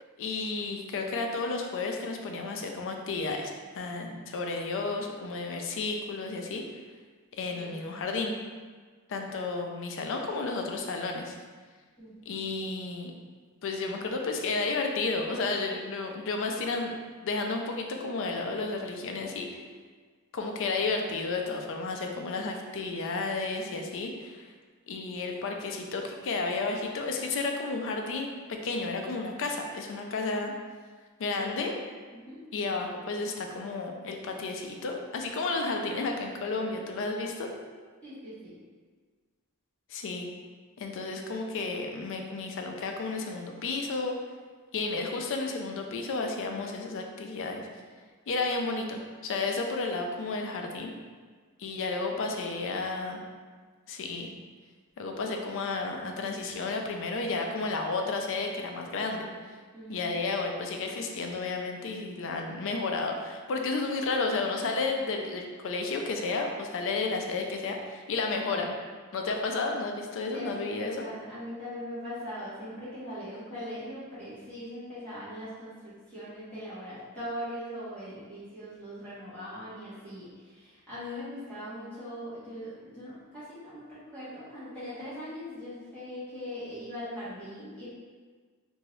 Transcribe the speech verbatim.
y creo que era todos los jueves que nos poníamos a hacer como actividades ah, sobre Dios o como de versículos y así en el mismo jardín, tanto mi salón como los otros salones. Y pues yo me acuerdo pues que era divertido, o sea, yo, yo más tiran, dejando un poquito como de lado las religiones y como que era divertido de todas formas hacer como las actividades y así. Y el parquecito que quedaba ahí abajito, es que eso era como un jardín pequeño, era como una casa, es una casa grande y abajo pues está como el patiecito, así como los jardines acá en Colombia, ¿tú lo has visto? Sí, sí, sí. Sí, entonces como que me- mi salón queda como en el segundo piso y en el- justo en el segundo piso hacíamos esas actividades y era bien bonito, o sea, eso por el lado como del jardín y ya luego pasé a, sí, luego pasé como a, a transición a primero y ya era como la otra sede que era más grande y a día de hoy pues sigue existiendo obviamente y la han mejorado, porque eso es muy raro, o sea, uno sale del, del colegio que sea o sale de la sede que sea y la mejora. ¿No te ha pasado? ¿No has visto eso? ¿No has Es vivido eso? verdad, a mí también me pasaba, siempre que salí de un colegio preciso empezaban las construcciones de laboratorios o edificios, los renovaban y así. A mí me gustaba mucho, yo, yo no- casi no recuerdo, cuando tenía tres años yo sé que iba al jardín y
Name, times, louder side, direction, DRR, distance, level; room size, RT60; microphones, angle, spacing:
voice 1, 0.2-6.6 7.4-8.3 9.1-11.4 12.3-13.1 13.6-17.0 17.2-19.6 20.3-24.4 24.9-28.3 28.6-30.5 31.2-31.7 32.5-37.5 39.9-40.3 40.8-44.2 44.7-47.6 48.3-50.9 51.6-53.2 53.9-54.3 55.0-59.3 59.9-68.7 69.1-71.1, left 3 dB, 60° left, 3 dB, 0.4 m, -32 dB
voice 2, 12.0-12.4 31.4-31.5 32.3-32.4 38.0-38.6 52.6-52.8 59.7-60.2 70.3-87.9, equal, 5° left, -13 dB, 1.4 m, -41 dB
2.8 x 2.6 x 3.1 m, 1.5 s
head